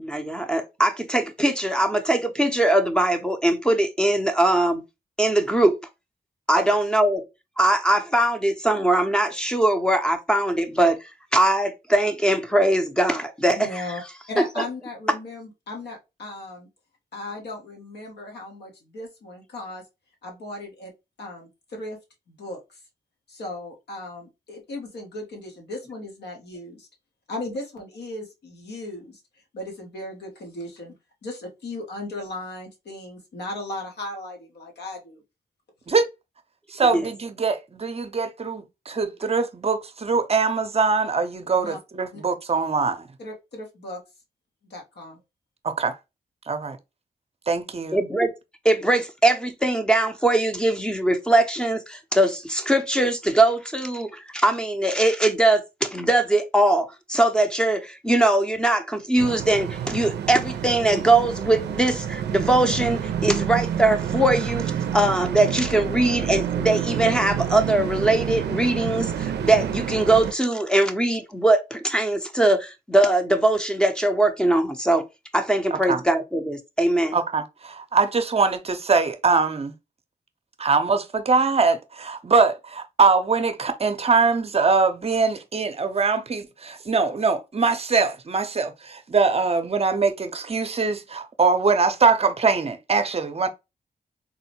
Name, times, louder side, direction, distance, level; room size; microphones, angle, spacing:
voice 1, 0.0-4.8 5.2-5.8 6.5-7.2 7.6-11.0 11.3-13.8 14.4-14.6 36.9-37.1 47.9-48.3 48.6-75.1 75.3-77.2, right 1 dB, 5° left, 0.6 m, -21 dB
voice 2, 13.5-14.0 14.3-16.7 17.1-19.8 20.2-20.9 21.2-22.0 22.3-22.8 23.3-26.9 27.3-29.2 29.5-30.9 31.2-35.2 41.5-41.8 42.1-42.2 43.2-44.0 44.6-45.2, left 2 dB, 80° left, 1.2 m, -36 dB
voice 3, 36.7-43.0 45.6-45.9 46.5-46.8 47.5-48.0 75.9-76.0 77.1-79.7 80.6-93.5, right 4 dB, 35° right, 0.6 m, -22 dB
sound 1, 59.2-70.3, right 9 dB, 85° right, 0.4 m, -28 dB
3.9 x 2.1 x 2.8 m
cardioid pair, 55°, 17 cm